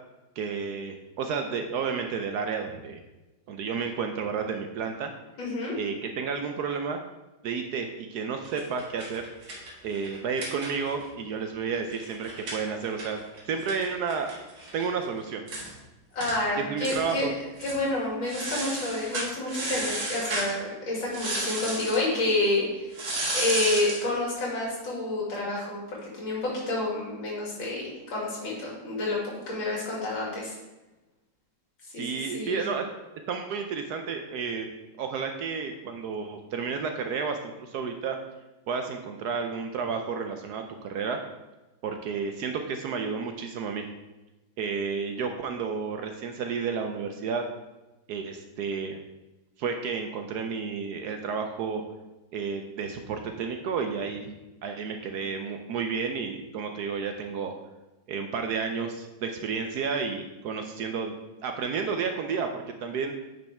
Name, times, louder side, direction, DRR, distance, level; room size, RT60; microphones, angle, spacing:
voice 1, 0.4-3.0 3.5-5.1 5.7-7.0 7.4-9.3 9.8-13.2 13.5-14.3 14.7-15.4 16.6-17.3 32.0-32.8 33.3-34.7 35.0-38.2 38.7-41.2 41.8-43.9 44.6-47.4 48.1-49.0 49.6-51.8 52.3-54.3 54.6-57.5 58.1-61.1 61.4-63.1, right 5 dB, 70° right, 5 dB, 1.0 m, -31 dB
voice 2, 5.4-5.8 16.1-17.3 17.6-22.8 23.3-25.8 26.2-29.2 29.5-30.5 31.9-32.1 32.3-32.6, left 2 dB, 85° left, -4 dB, 3.1 m, -29 dB
sound 1, 8.4-11.1 11.4-11.5 11.7-14.9 15.2-15.3 15.5-15.7 16.2-16.4 16.8-17.2 17.6-17.8 18.3-20.5 21.1-22.0 22.9-24.1, right 2 dB, 55° right, 2.1 m, -33 dB
9.0 x 5.4 x 3.3 m, 1.1 s
omnidirectional pair, 2.1 m